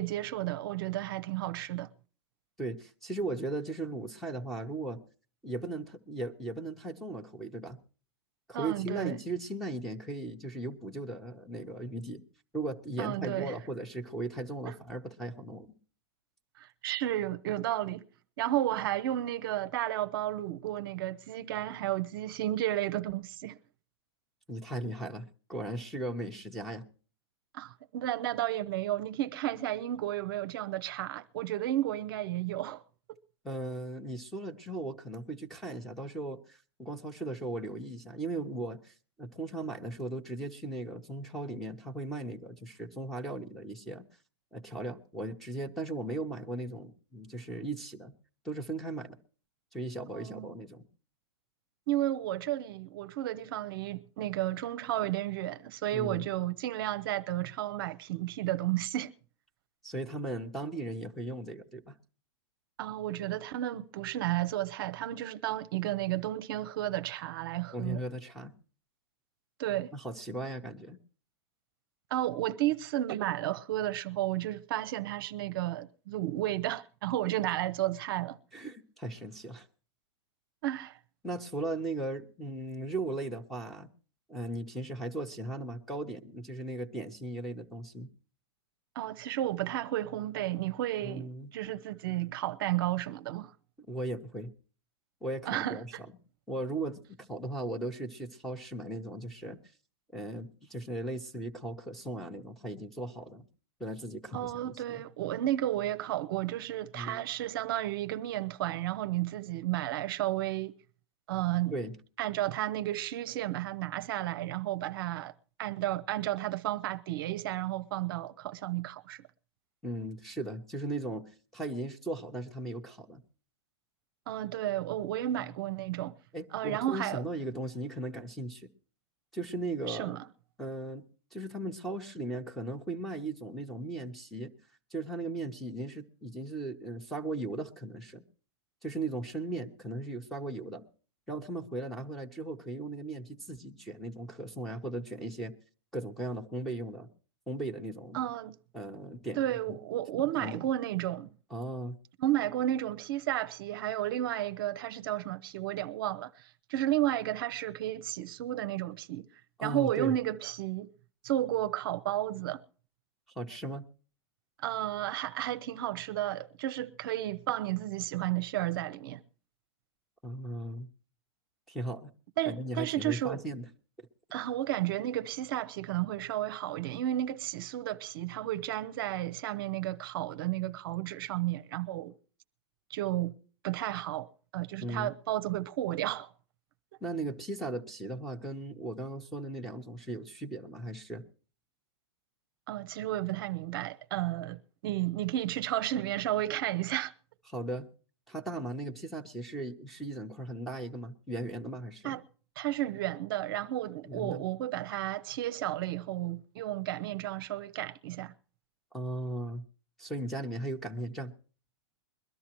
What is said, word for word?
接受的，我觉得还挺好吃的。对，其实我觉得就是鲁菜的话，如果也不能太也也不能太重了口味，对吧？口味嗯，清淡，其对，实清淡一点可以就是有补救的呃那个余地。如果盐嗯，对。太多了，或者是口味太重了，反而不太好弄了。是有有道理。然后我还用那个大料包卤过那个鸡肝还有鸡心这类的东西。你太厉害了，果然是个美食家呀！那那倒也没有，你可以看一下英国有没有这样的茶，我觉得英国应该也有。嗯、呃你说了之后，我可能会去看一下，到时候我逛超市的时候我留意一下，因为我呃通常买的时候都直接去那个中超里面，他会卖那个就是中华料理的一些呃调料，我就直接，但是我没有买过那种嗯就是一起的，都是分开买的，就一小包一小包哦，那种。因为我这里我住的地方离那个中超有点远，所以我嗯，就尽量在德超买平替的东西。所以他们当地人也会用这个，对吧？啊，我觉得他们不是拿来做菜，他们就是当一个那个冬天喝的茶来冬天喝。喝的茶，那对。好奇怪呀，感觉。啊，我第一次买了喝的时候，我就是发现它是那个卤味的，然后我就拿来做菜了。太神奇了。唉，那除了那个嗯肉类的话，嗯、你平时还做其他的吗？糕点就是那个点心一类的东西吗？哦，其实我不太会烘焙，你会嗯，就是自己烤蛋糕什么的吗？我也不会，我也烤的比较少。我如果烤的话，我都是去超市买那种，就是，呃，就是类似于烤可颂啊那种，他已经做好的，回来自己烤一下哦，就行了。对，我那个我也烤过，就是它嗯，是相当于一个面团，然后你自己买来稍微，嗯、对，按照它那个虚线把它拿下来，然后把它按照按照它的方法叠一下，然后放到烤箱里烤，是吧？嗯，是的，就是那种他已经是做好，但是他没有烤的。嗯，对，我我也买过那种。哎，呃，我然后还突然想到一个东西，你可能感兴趣，就是那个，什么？嗯、就是他们超市里面可能会卖一种那种面皮，就是它那个面皮已经是已经是嗯刷过油的，可能是，就是那种生面，可能是有刷过油的。然后他们回来拿回来之后，可以用那个面皮自己卷那种可颂呀，或者卷一些各种各样的烘焙用的烘焙的那种嗯，呃点对，我我甜点。买过那种，哦，我买过那种披萨皮，还有另外一个它是叫什么皮，我有点忘了，就是另外一个它是可以起酥的那种皮。然后哦，对，我用那个皮做过烤包子。好吃吗？呃，还还挺好吃的，就是可以放你自己喜欢的馅儿在里面。嗯，挺好的，感觉但但是你还挺会就是，发现的。啊，我感觉那个披萨皮可能会稍微好一点，因为那个起酥的皮它会粘在下面那个烤的那个烤纸上面，然后就不太好，呃，就是它嗯，包子会破掉。那那个披萨的皮的话，跟我刚刚说的那两种是有区别的吗？还是？呃，其实我也不太明白，呃，你你可以去超市里面稍微看一下。好的，它大吗？那个披萨皮是是一整块儿很大一个吗？圆圆的吗？还是它它是圆的，然后我圆的？我会把它切小了以后，用擀面杖稍微擀一下。哦，所以你家里面还有擀面杖？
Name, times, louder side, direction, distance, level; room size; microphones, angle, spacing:
voice 1, 0.0-1.9 8.5-9.2 13.0-13.5 14.7-14.8 16.6-18.1 18.4-23.6 27.5-32.8 33.1-33.2 50.1-50.5 51.9-59.1 62.8-68.0 69.6-69.9 72.1-78.4 80.6-81.0 89.0-93.5 95.5-95.8 104.3-110.7 111.3-111.7 112.2-115.3 115.6-119.2 124.3-126.1 126.5-127.2 129.9-130.2 148.1-148.6 149.4-151.3 152.2-159.3 159.6-160.9 161.2-162.6 164.6-169.2 172.4-173.4 174.3-182.1 182.9-183.3 183.6-186.3 192.7-197.1 202.0-202.2 202.6-208.3, right 14 dB, 55° right, 0.6 m, -32 dB
voice 2, 2.6-5.0 5.4-7.8 8.5-12.2 12.5-15.7 24.5-26.9 33.4-38.9 39.2-44.0 44.5-48.1 48.4-49.2 49.7-50.8 55.9-56.2 59.8-62.0 67.7-68.5 69.9-71.0 78.5-79.7 81.2-83.9 84.3-88.1 91.0-91.5 93.9-94.5 95.2-95.9 96.5-97.0 97.3-99.6 100.1-103.5 103.8-105.0 106.9-107.2 111.7-112.0 119.8-123.2 126.3-128.7 129.3-130.2 130.6-131.0 131.3-134.5 134.9-138.2 138.8-140.9 141.3-145.6 145.9-147.1 147.5-148.2 148.7-149.4 149.7-149.8 150.4-150.7 151.5-152.0 159.6-160.2 163.4-163.9 170.2-170.9 171.7-172.1 172.5-173.7 184.8-185.1 187.0-191.3 197.5-197.9 198.3-202.2 204.0-204.4 208.9-209.6 210.0-211.3, right 2 dB, ahead, 0.8 m, -37 dB
22.0 x 12.5 x 3.0 m
supercardioid pair, 160°, 14 cm